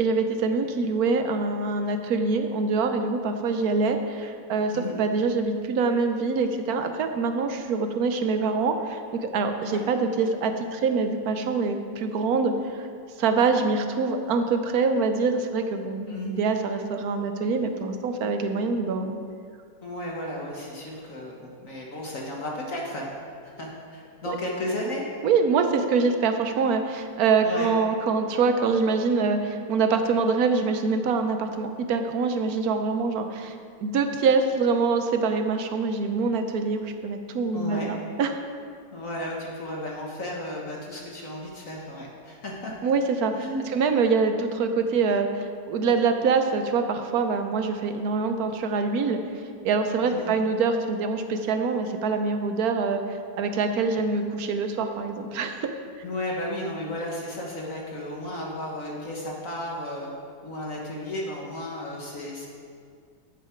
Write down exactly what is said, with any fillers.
Et j'avais des amis qui louaient un un atelier en dehors et du coup, parfois, j'y allais, heu, sauf que, bah, déjà, j'habite plus dans la même ville et cetera. Après, maintenant, je suis retournée chez mes parents, donc alors, j'ai pas de pièce attitrée, mais vu que ma chambre est plus grande, ça va, je m'y retrouve à peu près, on va dire. C'est vrai que bon, l'idéal, ça restera un atelier, mais pour l'instant, on fait avec les moyens du bord. Ouais, voilà, oui, c'est sûr que bon, mais bon, ça viendra peut-être, dans quelques années. Oui, moi, c'est ce que j'espère franchement, heu heu, Ouais. quand quand tu vois, quand j'imagine, heu, mon appartement de rêve, j'imagine même pas un appartement hyper grand, j'imagine genre vraiment genre deux pièces vraiment séparées, ma chambre et j'ai mon atelier où je peux mettre tout mon Ouais. bazar. Voilà, où tu pourrais vraiment faire, heu, bah, tout ce que tu as envie de faire, ouais. Oui, c'est ça. Parce que même, heu, il y a d'autres côtés, heu, au-delà de la place, tu vois, parfois, bah, moi, je fais énormément de peinture à l'huile et alors c'est vrai, c'est pas Mmh. une odeur qui me dérange spécialement, mais c'est pas la meilleure odeur, heu, avec laquelle j'aime me coucher le soir, par exemple. Ouais, bah, oui, non, mais voilà, c'est ça. C'est vrai qu'au moins avoir, heu, une pièce à part, heu, ou un atelier, ben, au moins, heu, c'est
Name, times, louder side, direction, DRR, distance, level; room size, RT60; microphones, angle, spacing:
voice 1, 0.0-9.0 9.3-12.9 13.2-19.2 24.3-24.4 25.2-33.5 33.8-38.3 42.8-43.3 43.7-49.2 49.6-55.7, right 4 dB, 60° right, 6 dB, 1.2 m, -25 dB
voice 2, 19.8-23.1 23.4-25.0 27.4-27.7 37.5-37.9 38.9-42.9 43.3-43.8 50.0-50.3 56.0-60.1 60.4-62.5, left 1 dB, 50° left, -2 dB, 1.6 m, -34 dB
10.0 x 9.5 x 4.5 m, 2.2 s
omnidirectional pair, 1.9 m